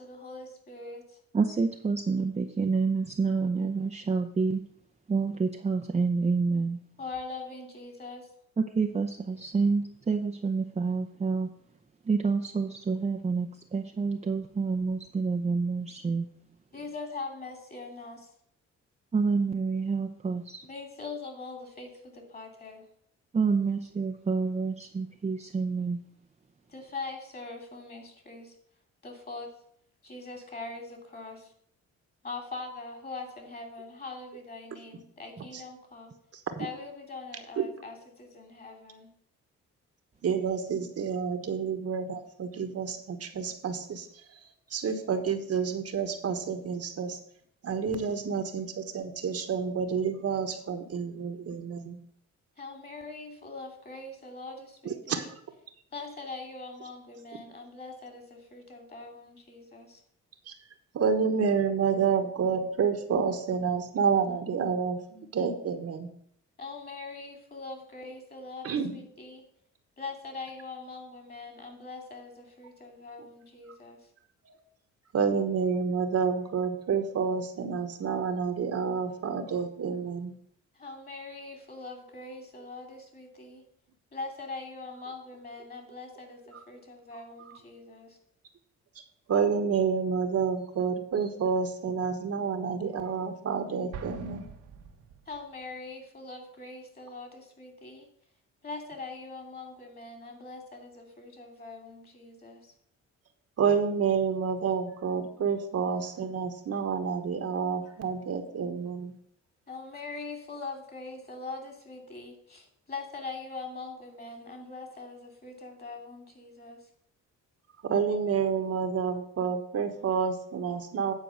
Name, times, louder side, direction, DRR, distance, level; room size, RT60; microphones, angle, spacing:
voice 1, 0.0-1.2 7.0-8.3 16.7-18.3 20.6-22.8 26.7-28.5 29.0-29.5 30.0-31.5 32.2-36.1 36.6-39.1 52.6-55.3 55.9-60.0 66.6-69.4 70.0-74.0 80.8-83.6 84.1-88.2 95.3-98.1 98.6-102.7 109.7-116.8, left 3 dB, 30° left, 4 dB, 2.9 m, -42 dB
voice 2, 1.3-4.6 5.1-6.8 8.6-11.5 12.1-16.3 19.1-20.7 23.3-26.0, right 4 dB, 20° right, 3 dB, 0.7 m, -28 dB
voice 3, 40.2-44.4 44.7-47.2 47.6-52.0 54.8-55.3 60.5-60.6 60.9-66.1 68.6-68.9 73.2-73.3 74.4-74.6 75.1-80.3 89.3-94.4 103.6-109.1 117.8-121.1, right 6 dB, 55° right, 6 dB, 1.3 m, -29 dB
Explosion, 93.9-95.6, right 5 dB, 85° right, 1.4 m, -44 dB
9.4 x 4.5 x 7.7 m, 0.65 s
cardioid pair, 90°, 30 cm